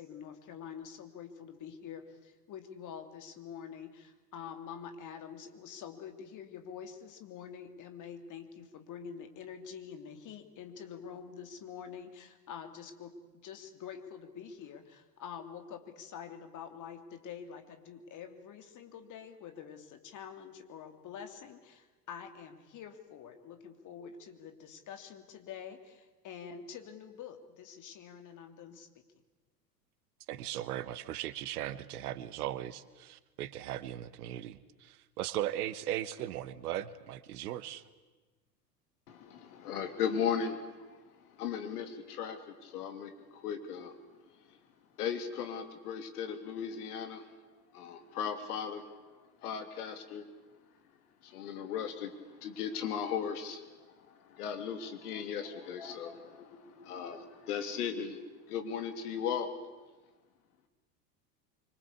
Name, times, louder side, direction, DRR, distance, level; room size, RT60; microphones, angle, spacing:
voice 1, 0.0-13.2 13.4-29.0, left 7 dB, 35° left, 7 dB, 3.0 m, -46 dB
voice 2, 30.3-37.8, right 12 dB, 60° right, 15 dB, 1.4 m, -38 dB
voice 3, 39.1-41.0 41.3-43.9 45.0-47.2 47.7-48.8 49.4-50.3 51.2-53.6 54.1-58.2 58.5-59.5, left 7 dB, 65° left, 7 dB, 3.1 m, -37 dB
25.0 x 24.5 x 8.4 m, 1.3 s
figure-of-eight pair, 85°, 50 cm